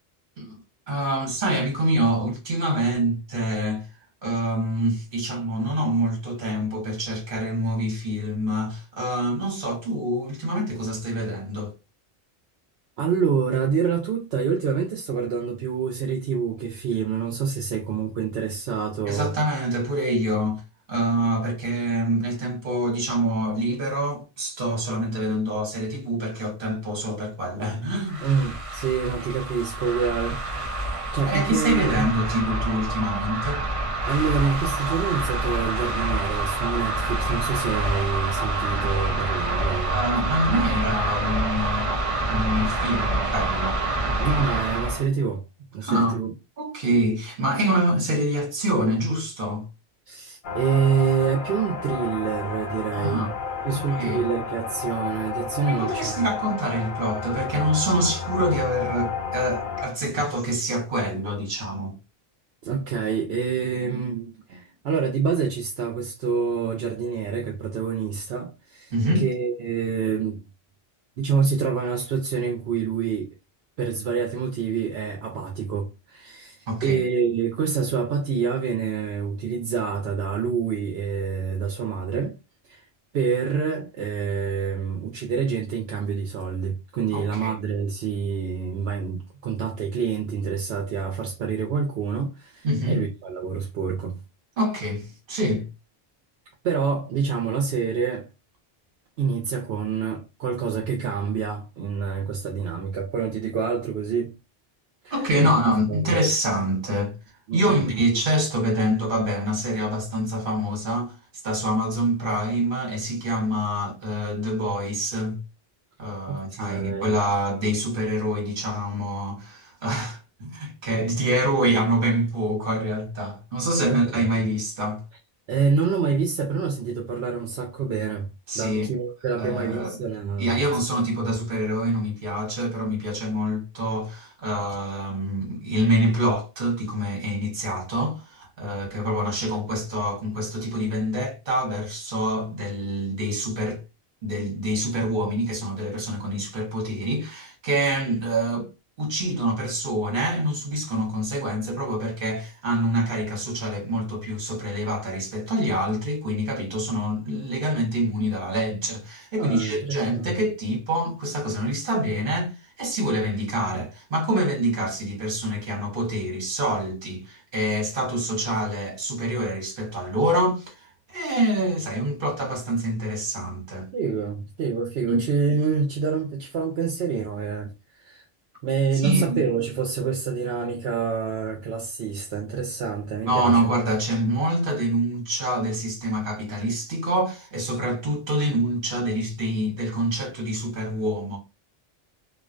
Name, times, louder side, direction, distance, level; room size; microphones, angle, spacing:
voice 1, 0.9-3.9 4.2-11.7 19.1-20.6 20.9-28.2 31.2-33.6 39.9-42.0 42.3-43.8 45.8-46.2 46.6-49.7 52.9-53.3 53.7-54.3 55.6-61.9 68.9-69.3 76.7-77.0 87.1-87.6 92.6-93.1 94.6-95.7 105.1-107.2 107.5-111.1 111.4-115.4 116.0-125.0 128.5-128.9 129.4-130.0 130.4-143.8 144.2-148.7 149.0-173.9 175.1-175.3 179.0-179.4 183.2-191.4, right 1 dB, 60° right, 1.1 m, -26 dB
voice 2, 13.0-19.3 28.2-30.4 30.7-30.8 31.1-32.1 34.1-40.0 44.2-45.4 45.7-46.3 50.1-53.3 53.6-56.3 62.6-70.4 71.2-73.3 73.8-82.4 82.7-82.9 83.1-94.2 96.6-98.3 99.2-104.3 105.0-105.5 105.9-106.1 107.5-108.0 116.3-117.1 123.8-124.3 125.5-128.3 128.5-130.6 159.4-160.3 173.9-177.7 178.0-178.2 178.6-183.6, right 6 dB, 80° right, 0.8 m, -27 dB
sound 1, 28.0-45.1, right 2 dB, 40° right, 0.5 m, -27 dB
sound 2, 50.4-59.9, left 5 dB, 60° left, 0.7 m, -32 dB
2.4 x 2.2 x 2.4 m
omnidirectional pair, 1.0 m